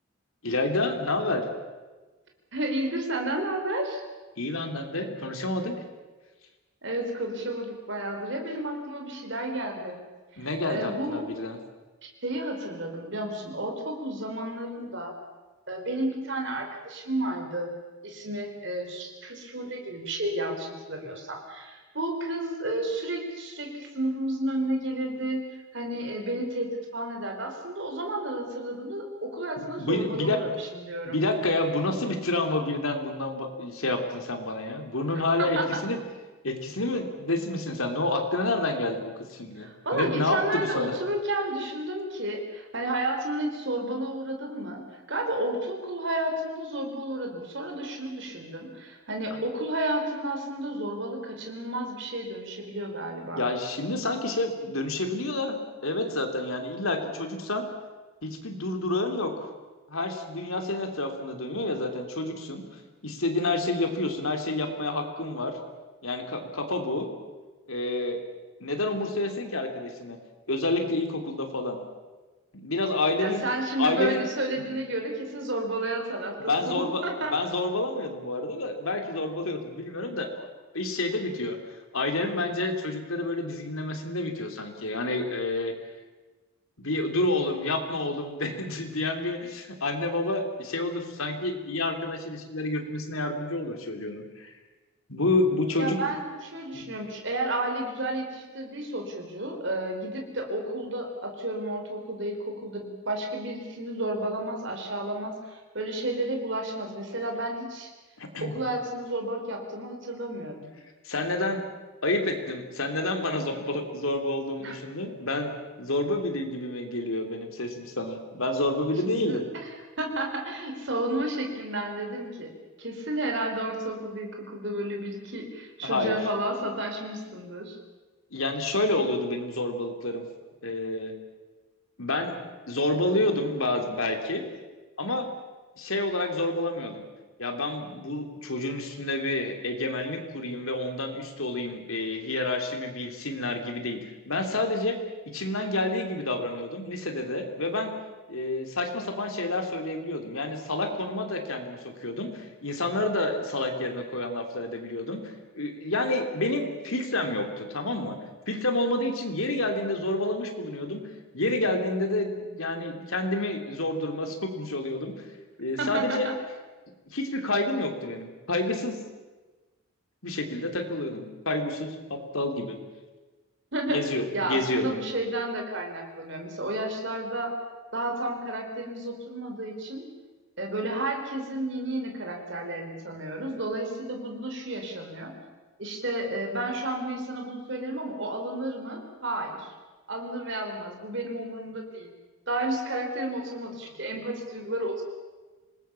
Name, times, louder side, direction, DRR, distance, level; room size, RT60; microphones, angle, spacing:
voice 1, 0.4-1.5 4.4-5.7 10.4-11.6 29.6-30.4 31.0-36.0 36.4-41.0 53.4-55.6 55.8-57.6 58.2-59.5 59.9-62.6 63.0-65.6 66.0-67.1 67.7-68.2 68.6-70.2 70.5-71.8 72.5-73.5 73.8-74.2 76.4-80.5 80.7-81.6 81.9-85.7 86.8-94.5 95.1-96.0 96.7-96.8 108.2-108.6 111.0-111.6 112.0-115.5 115.8-119.4 125.8-126.2 128.3-130.3 130.6-131.1 132.0-132.3 132.7-134.4 135.0-135.3 135.8-137.0 137.4-145.0 145.3-147.9 148.3-158.2 158.5-161.0 161.3-165.1 165.6-166.3 167.1-169.0 170.2-172.8 173.9-175.0, left 2 dB, 80° left, 5 dB, 3.3 m, -29 dB
voice 2, 2.5-4.0 6.8-10.0 10.4-11.2 12.2-15.1 15.7-17.7 18.0-25.5 25.7-31.2 35.4-35.6 39.6-53.4 73.2-77.3 95.8-107.9 108.4-110.7 114.6-114.7 119.1-119.4 120.0-122.5 122.8-127.8 165.8-166.3 173.7-174.0 174.3-177.5 177.9-180.1 180.6-185.3 185.8-189.7 190.1-192.1 192.5-195.0, right 1 dB, 60° right, 2 dB, 4.7 m, -32 dB
26.0 x 20.0 x 7.1 m, 1.2 s
head